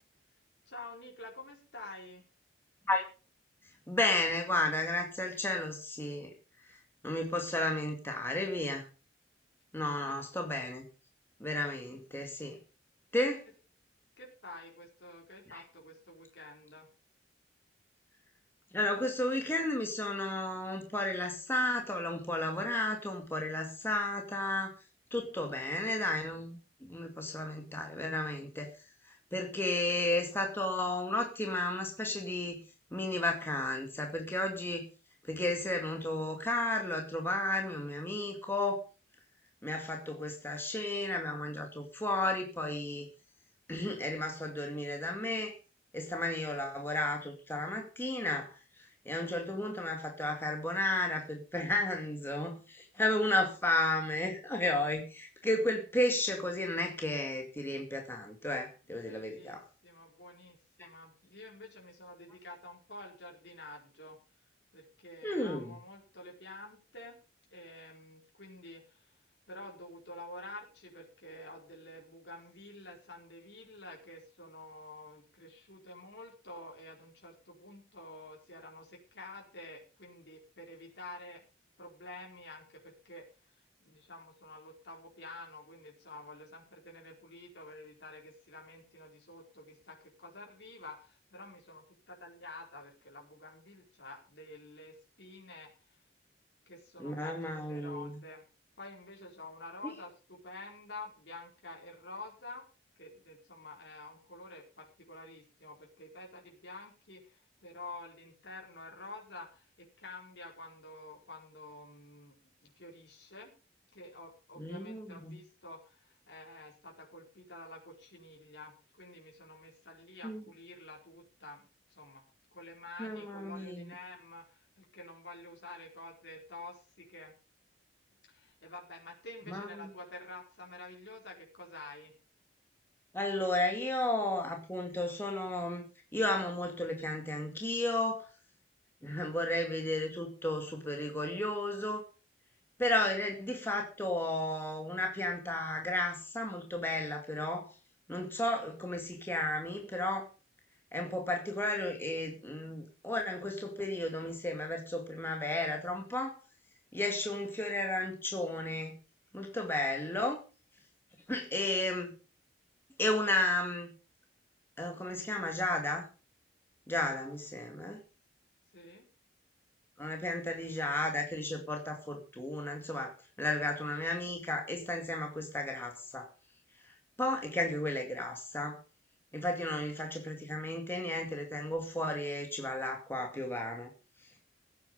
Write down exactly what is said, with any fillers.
Ciao Nicla, come stai? Bene, guarda, grazie al cielo sì, non mi posso lamentare, via. No, no, sto bene, veramente, sì. Te? Che, che fai questo, che hai fatto questo weekend? Allora, questo weekend mi sono un po' rilassata, ho un po' lavorato, un po' rilassata, tutto bene, dai, non, non mi posso lamentare, veramente, perché è stato un'ottima, una specie di mini vacanza, perché oggi, perché ieri sera è venuto Carlo a trovarmi, un mio amico, mi ha fatto questa cena, abbiamo mangiato fuori, poi è rimasto a dormire da me e stamani io ho lavorato tutta la mattina e a un certo punto mi ha fatto la carbonara per pranzo. Avevo una fame, oi, oi, perché quel pesce così non è che ti riempia tanto, eh, devo dire la verità. Bellissima, buonissima. Io invece mi sono dedicata un po' al giardinaggio perché amo Mm, molto le piante e mm, quindi però ho dovuto lavorarci perché ho delle bougainville e sandeville che sono cresciute molto e ad un certo punto si erano seccate, quindi per evitare problemi, anche perché diciamo sono all'ottavo piano, quindi insomma voglio sempre tenere pulito per evitare che si lamentino di sotto, chissà che cosa arriva, però mi sono tutta tagliata perché la bougainville ha delle spine che sono mamma molto mia. numerose. Poi invece c'ho una rosa stupenda, bianca e rosa, che insomma è- ha un colore particolarissimo perché i petali bianchi, però l'interno è rosa e cambia quando, quando mh, fiorisce, che ho- ovviamente ho Mm. visto eh, è stata colpita dalla cocciniglia, quindi mi sono messa lì a pulirla tutta, insomma, con le mani, Mamma con l'olio di mia. neem, perché non voglio usare cose tossiche. E vabbè, ma te invece nella Mamma. tua terrazza meravigliosa che cosa hai? Allora, io appunto sono, io amo molto le piante anch'io, vorrei vedere tutto super rigoglioso, però in re- di fatto ho una pianta grassa, molto bella però, non so come si chiami, però è un po' particolare e mm, ora in questo periodo mi sembra verso primavera, tra un po' gli esce un fiore arancione, molto bello, e, e una, mm, eh, come si chiama? Giada? Giada mi sembra, eh? Sì? Una pianta di giada che dice porta fortuna, insomma, me l'ha regalato una mia amica e sta insieme a questa grassa. Poi, che anche quella è grassa, infatti io non gli faccio praticamente niente, le tengo fuori e ci va l'acqua a piovano.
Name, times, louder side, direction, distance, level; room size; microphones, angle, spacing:
voice 1, 0.7-2.2 14.2-16.9 59.0-64.2 64.7-67.2 67.5-69.1 69.5-81.4 81.8-83.3 83.8-95.7 96.7-98.4 98.8-102.7 103.0-112.3 112.6-113.5 113.9-122.2 122.5-127.3 128.3-132.1 168.7-169.1, left 2 dB, 90° left, 4.6 m, -49 dB
voice 2, 3.9-6.3 6.7-6.8 7.0-8.9 9.7-10.8 11.4-12.6 13.1-13.4 15.5-15.6 18.7-24.7 25.1-28.7 29.3-32.6 32.9-34.9 35.3-38.8 39.6-43.1 43.7-45.6 45.9-59.6 65.2-65.7 97.0-98.1 114.6-115.3 120.2-120.4 123.0-123.9 129.5-129.9 133.1-135.8 136.1-138.3 139.0-142.1 142.8-147.7 148.1-150.3 150.9-156.4 156.9-159.0 159.3-160.4 161.3-162.1 163.0-163.9 164.8-166.1 166.9-168.0 170.0-176.3 177.2-178.8 179.3-183.9, left 1 dB, 15° left, 2.3 m, -33 dB
16.0 x 9.1 x 5.4 m
head